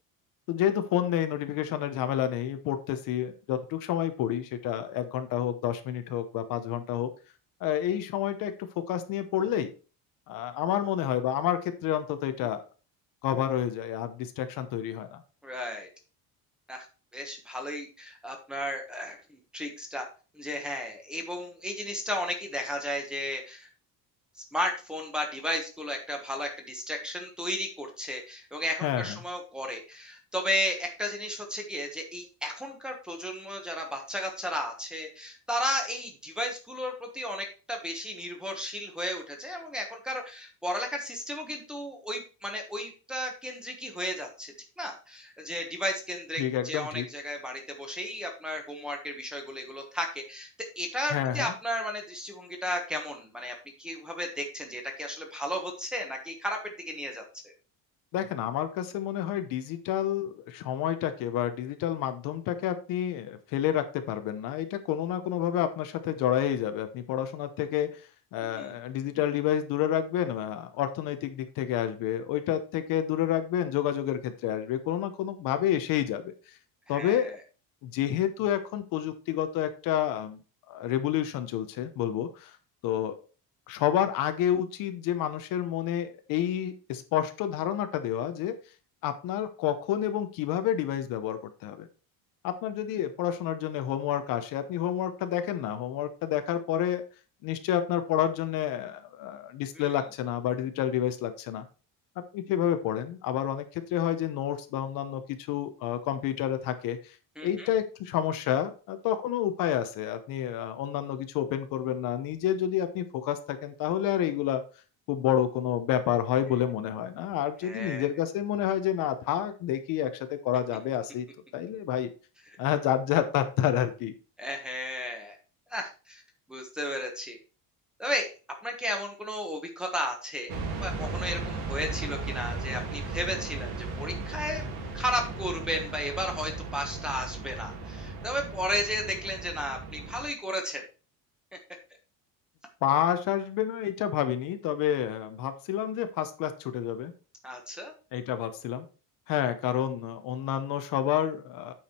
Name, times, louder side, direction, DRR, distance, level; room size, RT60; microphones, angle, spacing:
voice 1, 0.5-7.1 7.6-9.7 10.3-12.6 13.2-15.2 28.8-29.1 46.4-47.1 51.1-51.5 58.1-68.0 68.3-76.3 76.9-77.4 77.8-80.4 80.7-82.6 82.8-83.1 83.7-88.6 89.0-91.9 92.4-97.0 97.4-101.6 102.3-107.2 107.4-114.6 115.1-121.3 121.5-122.1 122.6-124.1 142.8-147.1 148.1-148.8 149.3-151.7, left 11 dB, 60° left, 9 dB, 0.9 m, -29 dB
voice 2, 15.4-15.9 16.7-16.9 17.1-20.1 20.3-23.7 24.5-57.5 68.4-68.8 76.9-77.3 99.7-99.9 107.4-107.7 117.6-118.1 124.4-125.4 125.7-126.2 126.5-127.4 128.0-128.3 128.6-134.7 134.9-140.8 147.4-147.9, equal, ahead, 2 dB, 1.2 m, -34 dB
sound 1, 130.5-140.3, right 3 dB, 85° right, 2.6 m, -36 dB
8.7 x 4.8 x 4.4 m, 0.35 s
cardioid pair, 180°, 39 cm